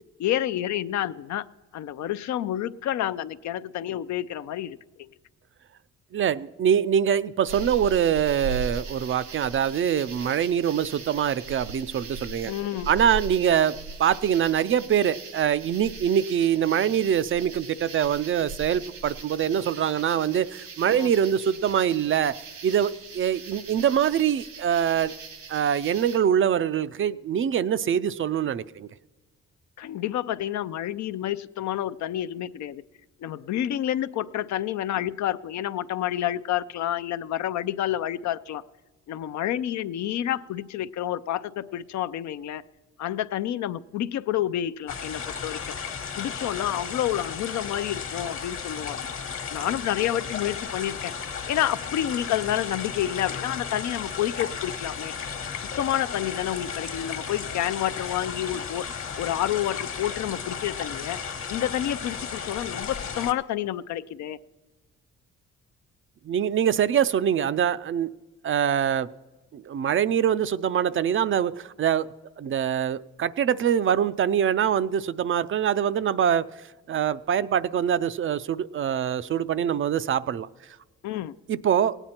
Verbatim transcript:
ஏற ஏற என்ன ஆகுதுன்னா, அந்த வருஷம் முழுக்க நாங்க அந்த கிணத்து தண்ணீய உபயோகிக்கிற மாரி இருக்கு எங்களுக்கு. இல்ல, நீ நீங்க இப்ப சொன்ன ஒரு ஒரு வாக்கியம், அதாவது மழைநீர் ரொம்ப சுத்தமா இருக்கு அப்படின்னு சொல்லிட்டு சொல்றீங்க. ம். ஆனா நீங்க பார்த்தீங்கன்னா, நெறைய பேரு அ இன்னிக் இன்னைக்கு இந்த மழைநீர் சேமிக்கும் திட்டத்த வந்து செயல்படுத்தும்போது என்ன சொல்றாங்கன்னா வந்து, ம். மழைநீர் வந்து சுத்தமா இல்ல. இத எ இந் இந்த மாதிரி அ அ எண்ணங்கள் உள்ளவர்களுக்கு நீங்க என்ன செய்தி சொல்லணும்னு நெனைக்கிறீங்க? கண்டிப்பா பார்த்தீங்கன்னா, மழைநீர் மாரி சுத்தமான ஒரு தண்ணி எதுவுமே கிடையாது. நம்ம பில்டிங்லேருந்து கொட்டுற தண்ணி வேணா அழுக்கா இருக்கும். ஏன்னா, மொட்டை மாடியில அழுக்கா இருக்கலாம். இல்ல அந்த வர்ற வடிகால்ல அழுக்கா இருக்கலாம். நம்ம மழைநீர நேரா பிடிச்சு வைக்கிறோம். ஒரு பாத்திரத்துல பிடிச்சோம் அப்படின்னு வைங்களேன், அந்த தண்ணிய நம்ம குடிக்க கூட உபயோகிக்கலாம், என்ன பொறுத்தவரைக்கும். குடிச்சோம்னா, அவ்வளோ ஒரு அமிர்தம் மாரி இருக்கும் அப்படின்னு சொல்லுவாங்க. நானும் நெறைய வாட்டி முயற்சி பண்ணியிருக்கேன். ஏன்னா, அப்படி உங்களுக்கு அது மேல நம்பிக்கை இல்ல அப்படின்னா, அந்த தண்ணிய நம்ம கொதிக்க வச்சு குடிக்கலாமே. சுத்தமான தண்ணி தானே உங்களுக்கு கிடைக்குது. நம்ம போய் கேன் வாட்டர் வாங்கி ஒரு போ ஒரு ஆர்ஓ வாட்டர் போட்டு நம்ம குடிக்கிற தண்ணிய, இந்த தண்ணிய பிடிச்சு குடிச்சோம்னா ரொம்ப சுத்தமான தண்ணி நமக்கு கிடைக்குதே! நீங்க நீங்க சரியா சொன்னீங்க. அந்த அன் அ மழைநீர் வந்து சுத்தமான தண்ணி தான். அந்த அத அந்த கட்டிடத்தில வரும் தண்ணி வேணா வந்து சுத்தமா இருக்கும். அது வந்து நம்ப அ பயன்பாட்டுக்கு வந்து அது சு சுடு அ சூடு பண்ணி நம்ம வந்து சாப்பிடலாம். ம். இப்போ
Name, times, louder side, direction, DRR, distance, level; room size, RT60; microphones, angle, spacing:
voice 1, 0.2-1.5 1.7-4.8 12.5-12.9 20.9-21.1 29.8-32.8 33.2-38.6 39.1-42.6 43.0-45.6 46.2-49.1 49.5-51.1 51.5-55.1 55.6-58.9 59.2-61.2 61.5-64.4 81.0-81.4, left 12 dB, 70° left, 13 dB, 0.5 m, -29 dB
voice 2, 6.1-12.5 12.9-22.3 22.6-25.1 25.5-28.9 66.2-68.1 68.4-69.1 69.5-72.1 72.4-76.5 76.9-80.5 81.5-82.0, right 9 dB, 45° right, 15 dB, 0.4 m, -24 dB
sound 1, 7.5-26.2, right 3 dB, 90° right, 1.9 m, -40 dB
sound 2, 44.9-63.3, left 6 dB, 45° left, 1.2 m, -34 dB
17.5 x 9.0 x 4.4 m, 1.2 s
cardioid pair, 90°, 30 cm